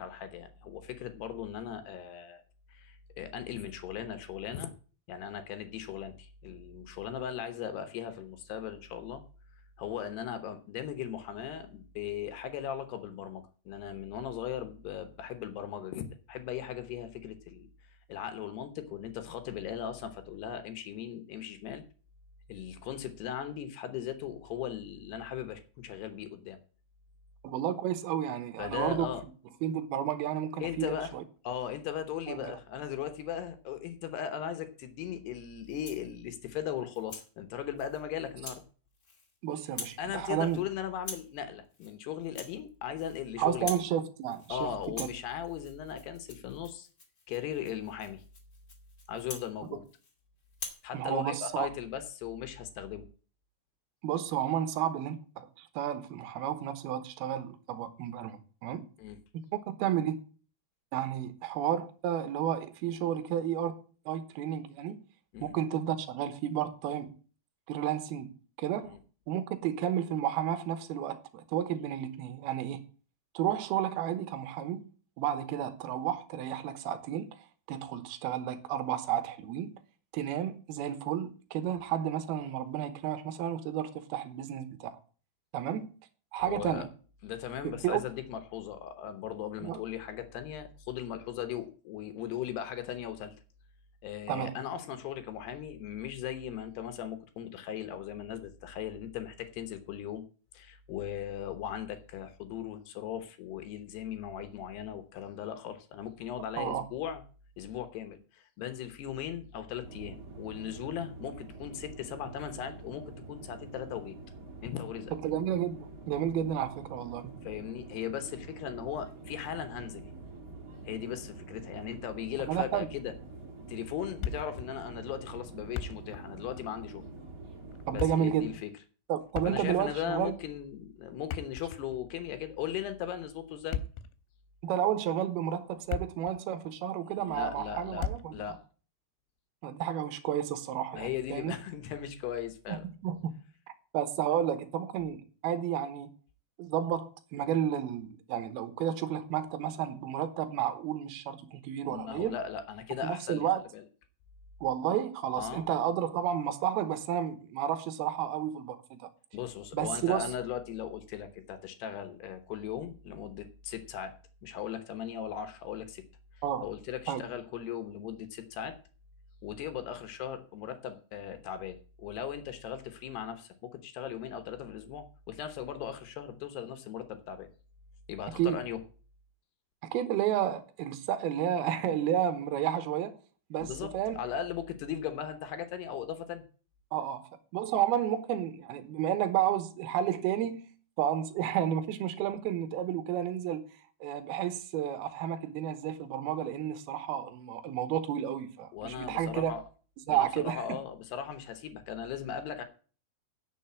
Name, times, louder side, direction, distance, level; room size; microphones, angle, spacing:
voice 1, 0.0-2.4 2.7-4.7 5.1-9.2 9.8-17.7 18.1-21.8 22.5-26.6 28.6-29.2 30.6-31.1 31.4-38.6 40.0-43.7 44.5-46.9 47.3-48.2 49.1-49.8 50.8-53.1 59.0-59.2 65.3-65.5 68.8-69.0 86.4-86.9 87.2-93.3 94.0-100.2 100.5-107.2 107.6-114.2 114.6-115.1 117.4-120.1 120.8-123.1 123.7-127.0 127.9-128.7 129.4-133.8 137.1-138.1 138.3-138.6 140.9-142.9 151.9-153.8 155.4-155.7 159.3-164.1 164.4-166.0 166.6-168.8 169.4-177.5 178.1-178.8 183.6-186.4 198.7-199.6 200.1-202.6, left 9 dB, 70° left, 2.7 m, -38 dB
voice 2, 27.4-29.1 29.6-31.2 32.3-32.5 39.4-40.6 43.4-44.7 45.0-45.1 50.9-51.7 54.0-58.9 59.3-59.4 59.8-60.2 60.9-63.7 64.1-65.0 65.4-67.1 67.7-68.9 69.3-72.8 73.3-74.8 75.2-77.4 77.7-79.7 80.1-85.0 85.5-85.9 86.3-86.9 87.6-88.0 89.6-89.8 94.3-94.6 106.6-106.8 115.1-117.3 122.5-122.9 127.9-128.5 129.1-130.4 134.6-138.3 139.6-141.5 142.7-143.3 143.9-146.1 146.6-152.4 153.0-153.6 154.6-159.0 159.7-160.2 166.4-166.7 167.1-167.2 178.4-178.6 179.8-183.2 183.5-184.2 186.9-190.7 191.0-193.6 194.0-199.5 200.1-200.6, right 10 dB, 70° right, 2.6 m, -31 dB
Rattle (instrument), 35.6-36.1 36.6-37.3 37.8-38.0 38.4-38.6 38.9-39.4 39.6-40.0 40.3-40.6 41.0-41.3 41.7-41.9 42.2-43.2 43.5-43.9 44.2-44.6 44.8-50.1 50.5-50.8, left 4 dB, 35° left, 1.4 m, -45 dB
sound 1, 109.8-128.6, right 3 dB, 25° right, 1.8 m, -46 dB
Thump thud, 124.2-124.7 125.0-125.1 125.6-126.3 126.6-126.8 127.7-128.4 129.3-130.0 131.1-132.1 133.5-134.2 134.9-135.0 135.6-136.4 136.6-136.8 138.0-138.4, left 7 dB, 85° left, 3.3 m, -36 dB
10.0 x 6.7 x 8.5 m
omnidirectional pair, 5.6 m